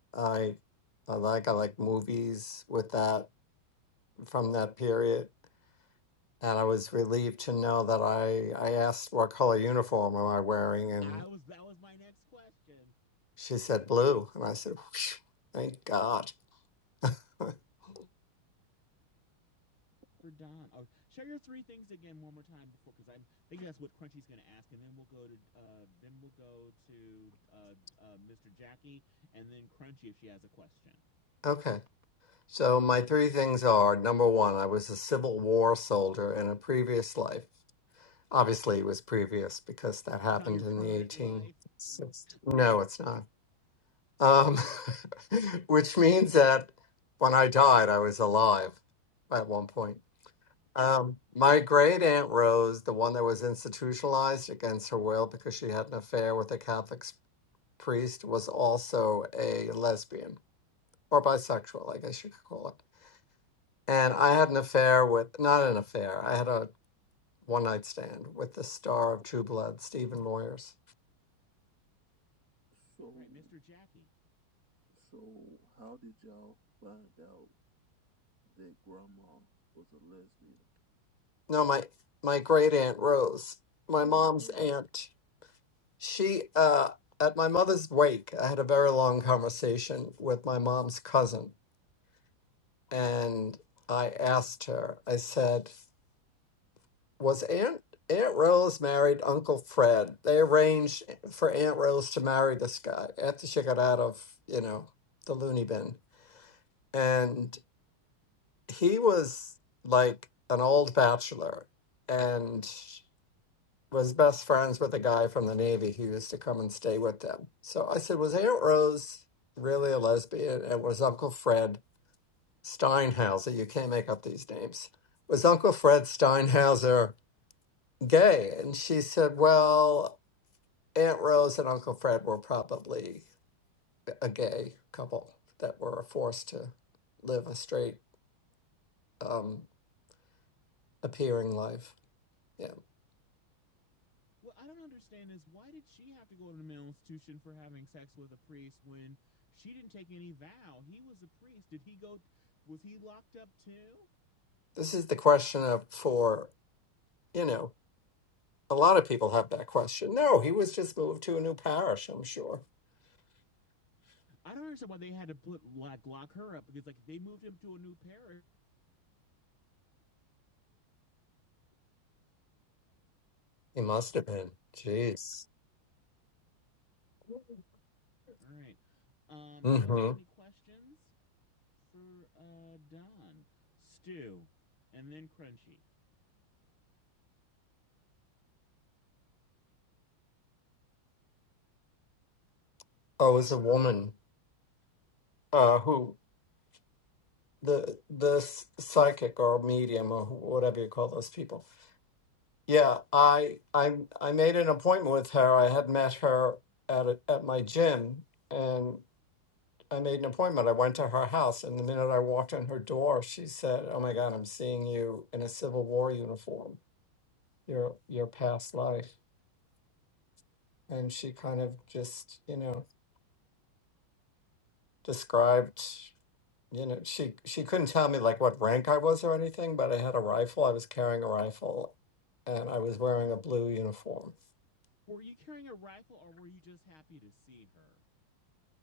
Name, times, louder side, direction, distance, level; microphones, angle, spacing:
voice 1, 0.1-0.6 1.1-3.3 4.3-5.3 6.4-11.2 13.4-15.2 15.5-16.3 17.0-17.5 17.9-18.0 31.4-31.8 32.5-37.4 38.3-41.4 41.8-43.2 44.2-46.7 47.2-48.7 49.3-50.0 50.7-57.1 57.8-60.4 61.1-62.7 63.9-66.7 67.5-70.7 81.5-81.9 82.2-83.5 83.9-85.0 86.0-91.5 92.9-93.6 93.9-95.7 97.2-97.8 98.1-104.9 105.3-106.0 106.9-107.5 108.7-109.5 109.8-110.2 110.5-111.6 112.1-113.0 113.9-119.2 119.6-121.8 122.6-124.9 125.3-127.1 128.0-130.2 130.9-133.2 134.1-135.3 135.6-136.7 137.2-138.0 139.2-139.7 141.0-141.9 142.6-142.8 154.8-156.5 157.3-157.7 158.7-162.6 173.8-174.5 174.8-175.4 177.3-177.6 179.6-180.2 193.2-194.1 195.5-196.1 197.6-201.6 202.7-206.6 206.9-208.2 208.5-209.0 209.9-216.8 217.7-219.1 220.9-222.2 222.5-222.8 225.1-226.1 226.7-231.9 232.5-234.3, left 5 dB, 35° left, 0.7 m, -28 dB
voice 2, 11.0-12.9 20.2-30.9 40.3-41.6 41.9-42.6 73.0-74.1 144.4-154.1 164.3-168.4 178.4-181.1 181.9-183.5 183.8-184.5 184.9-185.8 235.1-238.0, left 3 dB, 75° left, 6.9 m, -51 dB
voice 3, 72.7-73.5 74.9-77.5 78.5-79.5 79.7-80.7 84.0-84.8, right 2 dB, 40° right, 7.9 m, -54 dB
omnidirectional pair, 2.3 m